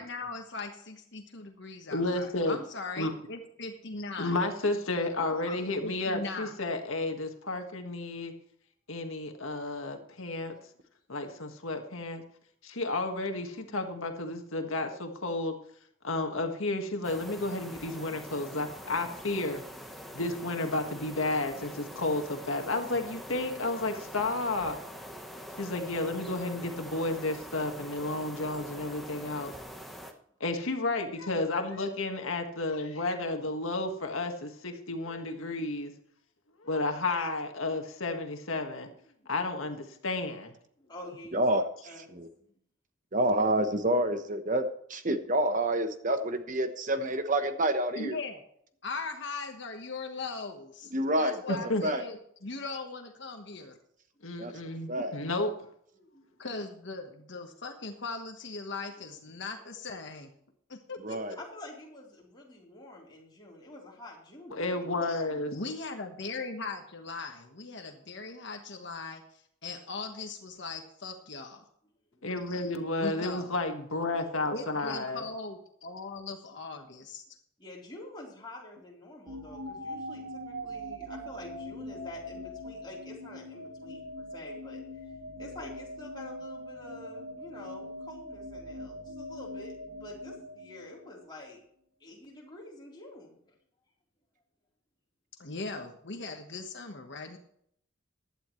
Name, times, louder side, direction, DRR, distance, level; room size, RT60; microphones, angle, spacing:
voice 1, 0.0-4.4 5.8-6.5 48.0-48.4 48.8-50.9 51.2-53.8 55.0-55.1 56.4-60.3 60.7-61.4 65.5-71.6 73.0-73.5 74.5-77.2 95.4-97.4, left 3 dB, 55° left, 4 dB, 1.3 m, -39 dB
voice 2, 1.9-2.6 3.0-3.1 4.2-8.3 8.9-10.5 11.1-12.2 12.6-15.5 16.0-19.6 20.1-24.8 25.6-29.5 30.4-35.9 36.6-38.9 39.3-40.5 51.5-51.8 54.2-55.5 64.5-65.5 72.2-75.2, left 2 dB, 75° left, 5 dB, 1.7 m, -32 dB
voice 3, 5.3-5.7 10.4-10.5 36.8-37.0 39.2-39.3 40.8-42.5 54.2-54.3 56.0-56.3 61.4-64.8 72.1-72.3 77.6-91.6 92.0-93.5, left 1 dB, 20° left, -3 dB, 3.6 m, -48 dB
sound 1, 17.0-30.1, equal, ahead, 1.1 m, -44 dB
voice 4, 41.3-41.6 42.1-42.3 43.1-48.2 50.9-52.0 54.4-55.1 61.0-61.4, right 1 dB, 40° right, 8 dB, 1.0 m, -28 dB
sound 2, 79.3-91.4, equal, 75° right, 1.4 m, -42 dB
16.0 x 11.5 x 3.2 m, 0.67 s
head